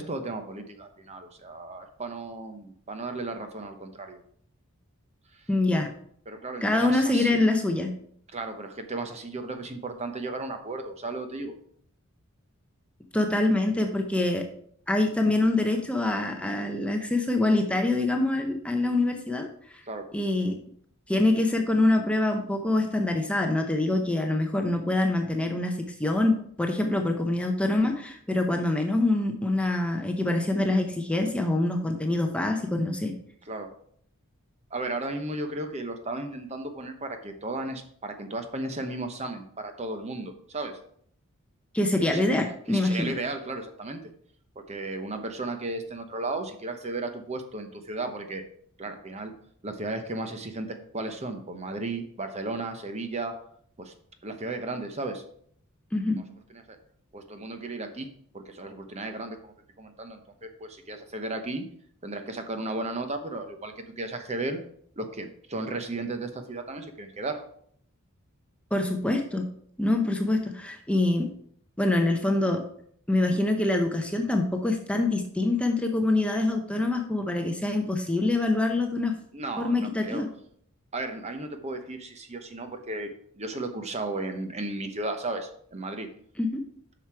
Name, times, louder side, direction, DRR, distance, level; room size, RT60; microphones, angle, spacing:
voice 1, 0.0-4.2 5.3-5.4 6.3-7.5 8.3-11.5 19.9-20.1 33.5-33.7 34.7-40.8 42.0-42.2 42.7-44.1 44.7-48.4 48.8-49.3 49.6-53.3 53.8-53.9 54.2-55.2 56.5-56.8 57.1-58.1 58.3-61.7 62.0-64.6 65.0-67.4 79.3-80.2 80.9-86.1, right 2 dB, 30° right, 6 dB, 0.9 m, -35 dB
voice 2, 5.5-5.9 6.6-7.9 13.1-14.5 14.9-19.5 20.1-20.6 21.1-33.1 41.7-43.1 55.9-56.2 68.7-69.5 69.8-71.3 71.8-72.6 73.1-79.1 79.6-80.3 86.4-86.6, left 2 dB, 5° left, 3 dB, 0.7 m, -25 dB
7.9 x 5.9 x 4.7 m, 0.63 s
head